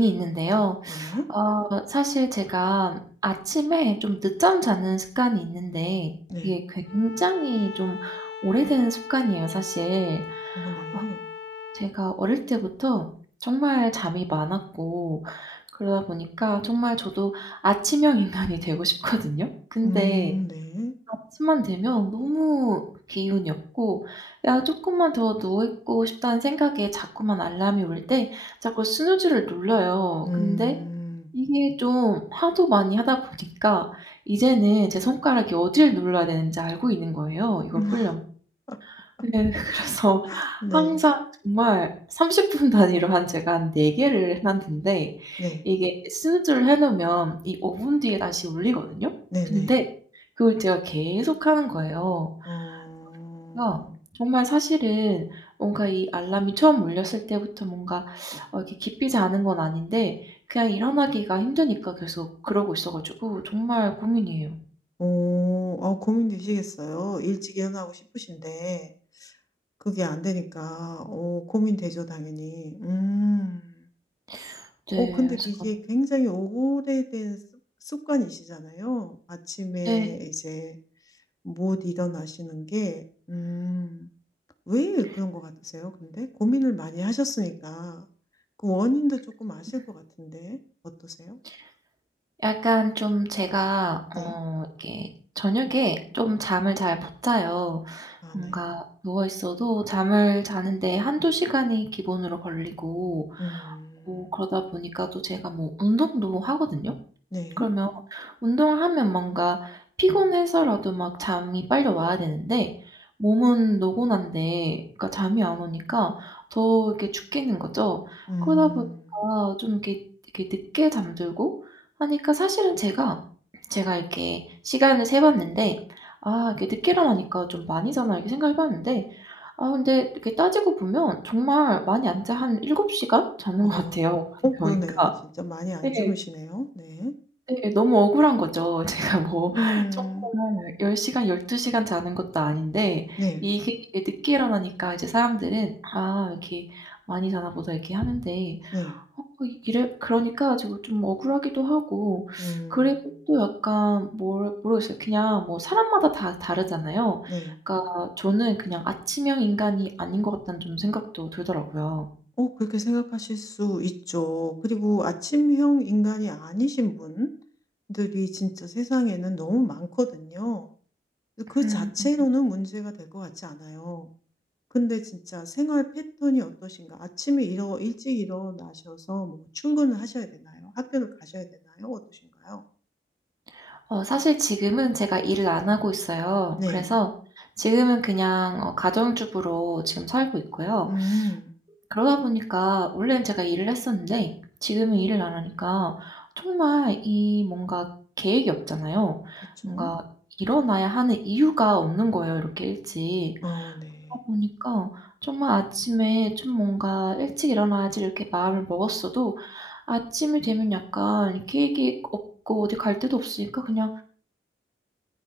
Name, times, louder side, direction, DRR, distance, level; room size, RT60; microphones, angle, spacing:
voice 1, 0.0-6.1 6.4-11.0 11.7-13.1 13.4-20.3 21.4-22.8 23.1-30.7 31.3-38.2 38.8-41.2 41.4-41.9 42.2-49.1 49.5-49.8 50.1-52.8 53.5-53.8 54.2-64.6 74.3-74.6 74.9-75.5 79.8-80.1 91.4-91.6 92.4-95.1 95.4-103.7 104.1-106.9 107.6-112.7 113.2-118.8 119.1-120.0 120.3-120.5 120.7-121.5 122.0-123.2 123.7-134.2 134.6-135.1 135.8-136.1 137.5-139.8 140.2-148.8 149.4-152.9 153.3-157.4 157.7-162.1 171.6-172.1 183.5-187.1 187.4-191.2 191.9-194.3 194.6-197.9 198.2-200.0 200.4-203.7 204.1-211.9 212.5-214.0, right 1 dB, 20° right, 7 dB, 1.8 m, -24 dB
voice 2, 0.9-1.3 6.3-6.5 10.6-11.3 19.8-20.9 30.2-31.3 37.7-38.1 38.7-38.8 39.7-39.9 40.3-41.0 45.4-45.6 49.3-49.8 52.5-53.9 65.0-68.9 69.2-69.3 69.8-73.9 75.0-77.4 77.9-80.8 81.4-84.1 84.7-88.1 88.6-90.6 91.0-91.4 94.1-94.3 98.2-98.6 103.4-104.3 107.3-107.7 118.3-119.1 133.6-134.1 134.4-135.1 135.4-137.1 139.5-140.3 143.2-143.5 148.7-149.0 152.4-153.1 157.3-157.5 162.4-167.3 167.9-170.7 171.5-174.1 174.7-175.0 175.3-182.0 182.4-182.6 186.6-186.8 190.8-191.5 199.7-199.9 203.4-204.2, left 1 dB, 20° left, 10 dB, 1.3 m, -28 dB
Bowed string instrument, 6.9-11.9, left 7 dB, 75° left, 1.6 m, -37 dB
19.0 x 10.5 x 4.2 m, 0.44 s
head